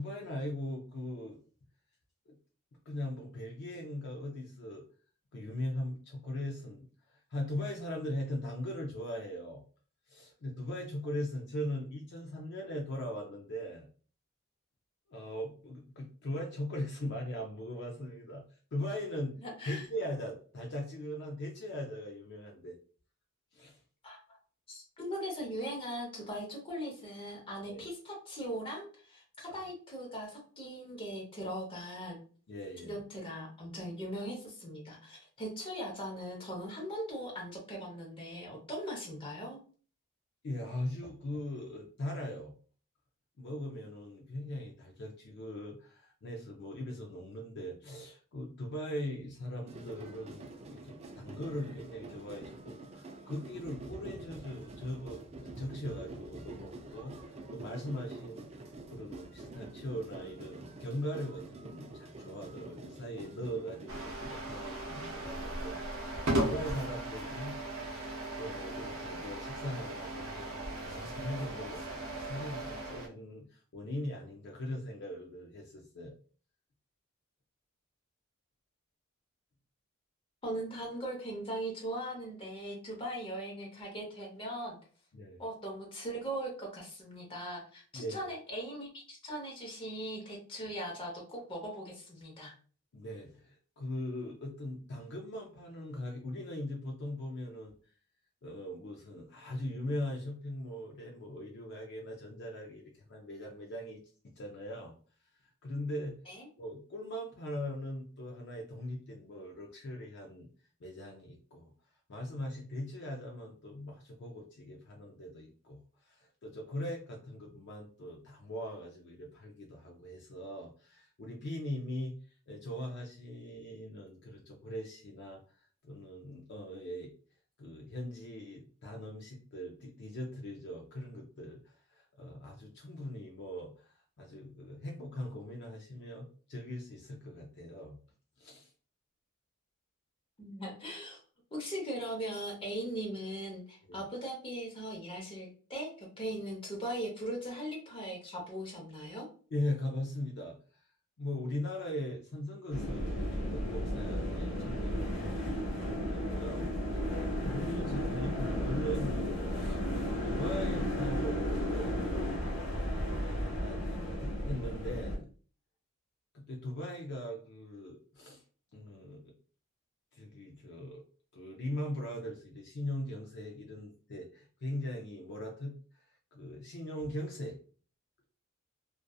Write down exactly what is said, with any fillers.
두바이는 아니고 그 그냥 뭐 벨기에인가 어디서 그 유명한 초콜릿은 아 두바이 사람들이 하여튼 단 거를 좋아해요. 근데 두바이 초콜릿은 저는 이천삼 년에 돌아왔는데 어 그 두바이 초콜릿은 많이 안 먹어봤습니다. 두바이는 대체야자 달짝지근한 대체야자가 유명한데. 한국에서 유행한 두바이 초콜릿은 안에 예. 피스타치오랑 카다이프가 섞인 게 들어간 예, 예. 디저트가 엄청 유명했었습니다. 대추 야자는 저는 한 번도 안 접해봤는데 어떤 맛인가요? 예, 아주 그 달아요. 먹으면은 굉장히 달짝지근해서 뭐 입에서 녹는데 그 두바이 사람들은 단 거를 굉장히 좋아해요. 그 끼를 꿀에 저저 저거 적셔가지고 먹고 또 말씀하신 그런 피스타치오나 이런 견과류 같은 거 참 좋아하더라고요. 그 사이에 넣어가지고 두바이 사람들이 뭐 식사하는 원인이 아닌가 그런 생각을 했었어요. 저는 단 걸 굉장히 좋아하는데 두바이 여행을 가게 되면 네. 어, 너무 즐거울 것 같습니다. 추천해, A님이 추천해주신 대추 야자도 꼭 먹어보겠습니다. 네, 그 어떤 당근만 파는 가게 우리는 이제 보통 보면은 어 무슨 아주 유명한 쇼핑몰에 뭐 의류 가게나 전자 가게 이렇게 하나 매장 매장이 있, 있잖아요. 그런데 네? 어, 꿀만 파는 또 하나의 독립된 뭐 럭셔리한 매장이 있고 말씀하신 대추 야자만 또 아주 고급지게 파는 데도 있고 또 초콜릿 같은 것만 또 다 모아가지고 이렇게 팔기도 하고 해서 우리 비님이 좋아하시는 그런 초콜릿이나 또는 어, 예, 그 현지 단 음식들 디, 디저트류죠 그런 것들 어, 아주 충분히 뭐 아주 그 행복한 고민을 하시며 즐길 수 있을 것 같아요. 혹시 그러면 A님은 아부다비에서 일하실 때 옆에 있는 두바이의 부르즈 할리파에 가보셨나요? 예, 가봤습니다. 뭐 우리나라의 삼성건설 목사의 했는데 그때 두바이가 그 어, 저기 저 그 리만 브라더스 이제 신용 경색 이런 때 굉장히 뭐라든 그 신용 경색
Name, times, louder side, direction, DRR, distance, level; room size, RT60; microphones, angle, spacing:
voice 1, 0.0-1.4 2.3-2.4 2.9-4.8 5.3-9.6 10.1-13.9 15.1-19.4 19.7-22.8 23.5-23.8 27.7-27.8 29.5-29.6 32.5-32.9 40.4-42.5 43.4-58.5 58.9-67.6 67.9-68.0 68.4-76.2 85.1-85.4 87.9-88.3 92.9-97.7 98.4-102.8 103.1-105.0 105.6-106.2 106.6-110.5 110.8-111.7 112.1-122.1 122.5-125.4 125.8-127.1 127.6-138.0 138.4-138.7 143.9-144.0 149.5-150.8 151.2-155.2 155.7-156.7 157.4-162.4 163.1-165.3 166.3-168.4 168.7-169.3 170.1-171.0 171.3-177.6, left 1 dB, 55° left, 1 dB, 0.4 m, -40 dB
voice 2, 19.4-19.8 24.0-24.4 24.7-32.2 32.8-39.6 80.4-84.8 85.4-92.5 106.3-106.5 140.4-141.2 141.5-149.3, right 1 dB, 25° left, -1 dB, 0.8 m, -40 dB
sound 1, 49.7-64.1, right 2 dB, 30° right, 0.3 m, -47 dB
sound 2, 63.9-73.1, right 1 dB, 70° right, 0.6 m, -37 dB
sound 3, 152.7-165.2, equal, 85° left, 0.9 m, -34 dB
2.6 x 2.4 x 2.3 m, 0.40 s
head